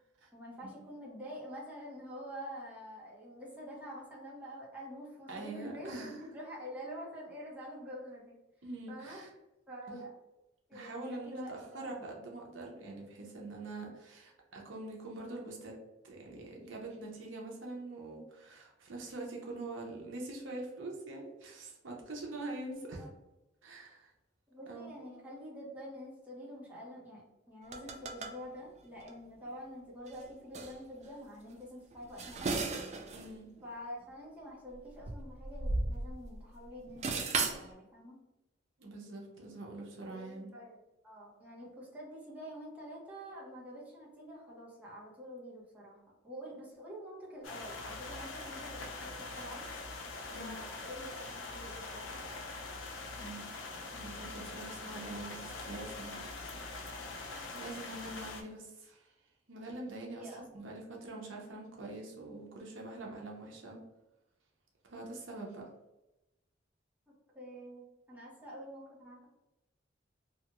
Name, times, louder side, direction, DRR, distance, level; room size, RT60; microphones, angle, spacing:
voice 1, 0.3-8.4 8.9-9.2 9.7-10.1 10.7-11.9 22.8-23.1 24.5-27.2 27.5-32.7 33.6-38.2 40.1-40.8 41.0-49.6 50.3-52.1 60.1-60.6 67.3-69.3, equal, 10° right, -7 dB, 1.0 m, -47 dB
voice 2, 5.3-6.2 8.6-9.3 9.9-10.0 10.7-15.7 16.0-23.0 23.6-24.1 24.7-24.9 33.1-33.5 38.8-40.5 50.3-50.6 53.1-56.7 57.0-59.1 59.5-60.3 60.5-63.8 64.9-65.6, right 2 dB, 90° right, 0 dB, 0.7 m, -44 dB
sound 1, 27.6-28.4 29.0-29.1 30.1-30.2 30.5-30.8 31.9-33.3 33.6-33.7 34.7-36.4 36.7-37.7, right 3 dB, 35° right, 0.3 m, -35 dB
sound 2, 47.4-58.4, left 3 dB, 85° left, 0.5 m, -43 dB
2.8 x 2.4 x 2.9 m, 0.95 s
head